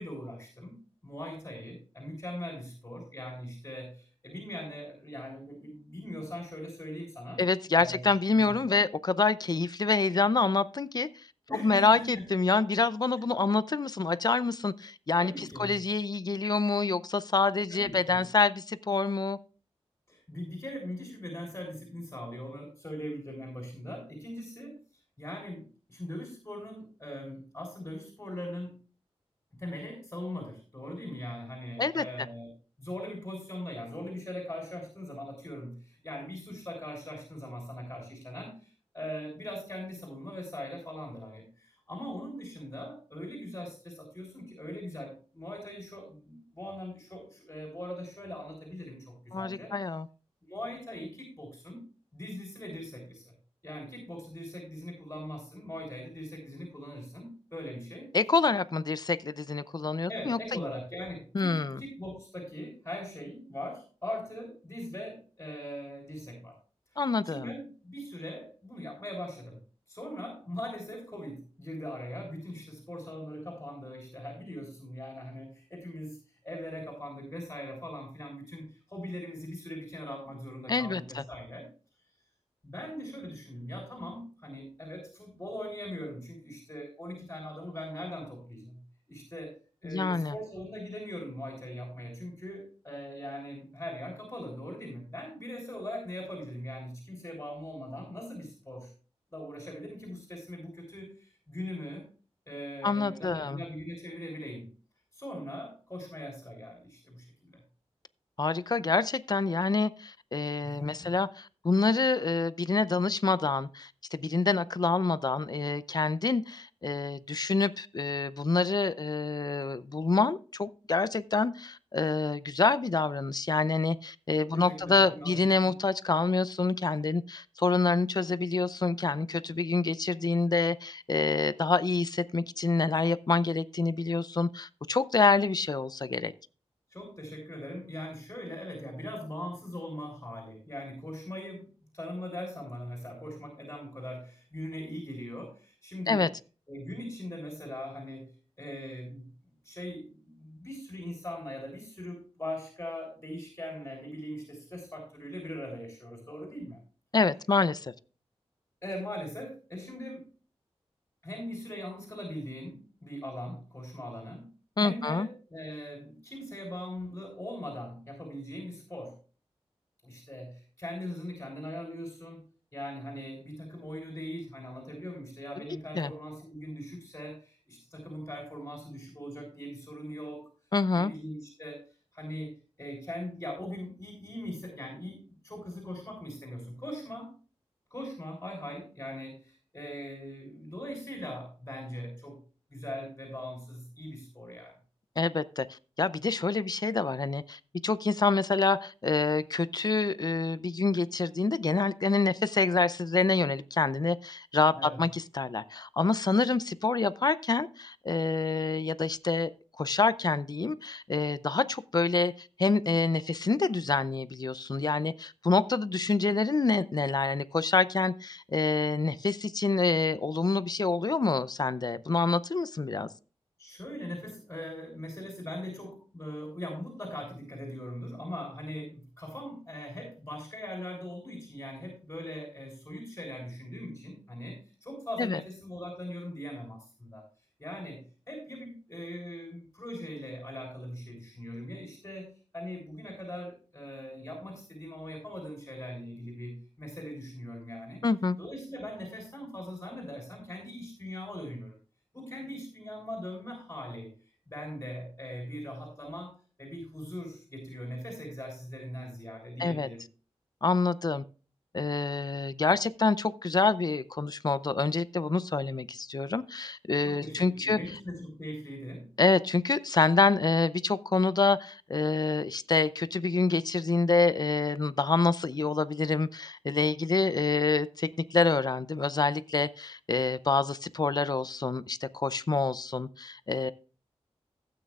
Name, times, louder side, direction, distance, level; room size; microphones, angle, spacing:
voice 1, 0.0-7.4 7.7-8.0 8.3-8.8 11.5-12.2 13.2-13.4 15.2-15.7 17.7-18.2 20.1-24.8 25.2-28.8 29.5-32.5 32.8-49.7 50.4-51.8 52.1-53.2 53.6-58.1 60.1-66.6 66.9-69.6 69.9-81.7 82.6-88.8 89.1-89.6 89.8-98.9 99.3-102.1 102.5-104.7 105.1-107.6 110.6-111.1 124.4-125.5 136.9-141.7 141.9-146.3 146.7-149.3 149.6-156.8 158.8-160.2 161.2-164.5 164.8-169.2 170.0-172.4 172.7-180.5 180.9-181.8 182.1-187.3 187.9-192.4 192.7-194.7 204.7-205.0 223.6-237.2 237.6-248.0 248.4-251.7 252.1-256.3 256.6-260.0 267.0-269.1, left 1 dB, 20° left, 3.8 m, -41 dB
voice 2, 7.4-11.3 11.6-19.4 31.8-32.1 49.3-50.1 58.1-60.6 61.3-61.8 67.0-67.5 80.7-81.2 89.8-90.4 102.8-103.6 108.4-136.3 146.1-146.3 157.1-157.9 164.8-165.3 175.9-176.1 180.7-181.1 195.2-209.5 209.8-223.1 235.2-235.4 248.0-248.4 259.6-259.9 260.6-261.2 261.7-267.8 269.2-283.7, left 4 dB, 40° left, 0.5 m, -27 dB
16.0 x 8.7 x 2.3 m
wide cardioid pair, 105°, 11 cm